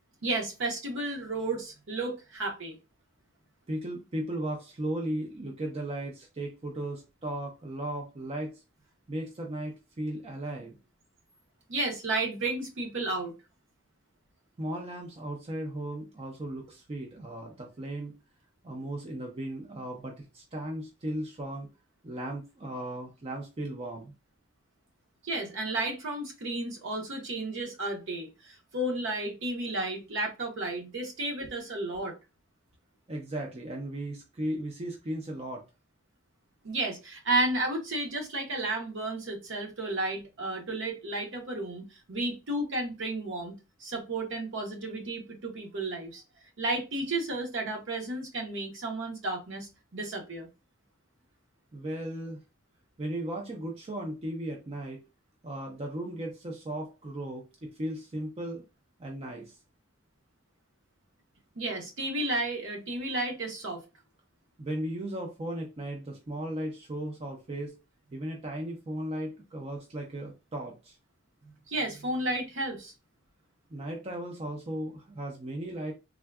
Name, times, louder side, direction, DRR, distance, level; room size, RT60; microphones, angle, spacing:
voice 1, 0.2-2.8 11.7-13.3 25.2-32.1 36.6-46.2 46.6-50.5 61.6-63.8 71.7-72.9, right 2 dB, 65° right, 1 dB, 0.8 m, -32 dB
voice 2, 3.7-8.6 9.1-10.7 14.6-18.1 18.6-21.7 22.0-24.1 33.1-35.6 51.7-52.4 53.0-55.0 55.4-58.6 59.0-59.6 64.6-67.7 68.1-71.0 73.7-75.9, right 1 dB, 30° right, 1 dB, 0.5 m, -36 dB
3.5 x 2.2 x 2.2 m, 0.27 s
head